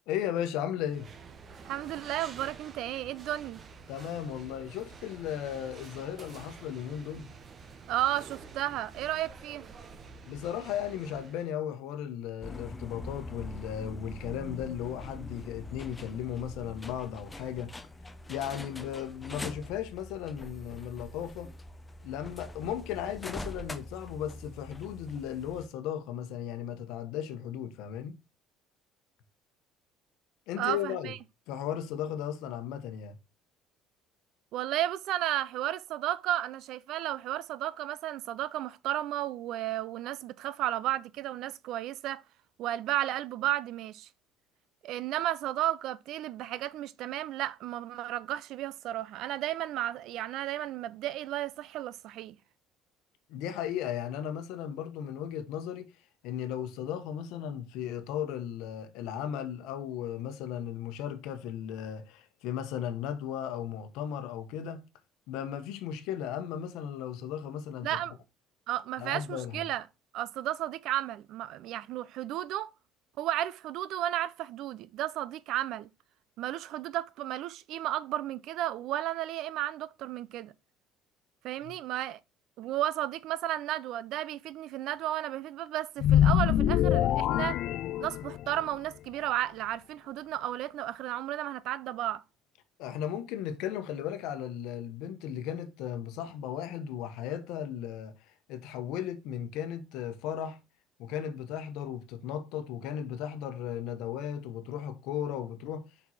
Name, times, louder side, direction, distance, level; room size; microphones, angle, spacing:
voice 1, 0.1-1.1 3.9-7.3 10.3-17.7 18.3-21.5 22.0-28.1 30.5-31.1 31.5-33.2 53.3-55.9 56.2-64.8 65.3-67.9 69.0-69.6 81.6-81.7 92.8-98.1 98.5-100.6 101.0-105.9, left 9 dB, 80° left, 0.9 m, -36 dB
sound 1, 0.8-11.5, right 5 dB, 35° right, 0.8 m, -49 dB
voice 2, 1.7-3.6 7.9-9.7 30.6-31.2 34.5-42.2 42.6-44.1 44.8-52.3 67.8-68.2 68.7-69.8 70.1-72.7 73.2-75.9 76.4-80.5 81.4-82.2 82.6-87.6 88.0-92.2, right 13 dB, 65° right, 0.4 m, -33 dB
sound 2, 12.4-25.7, left 1 dB, 15° left, 0.6 m, -43 dB
sound 3, 86.0-88.6, left 11 dB, 60° left, 0.3 m, -25 dB
5.4 x 4.6 x 4.1 m
cardioid pair, 120°, 0 cm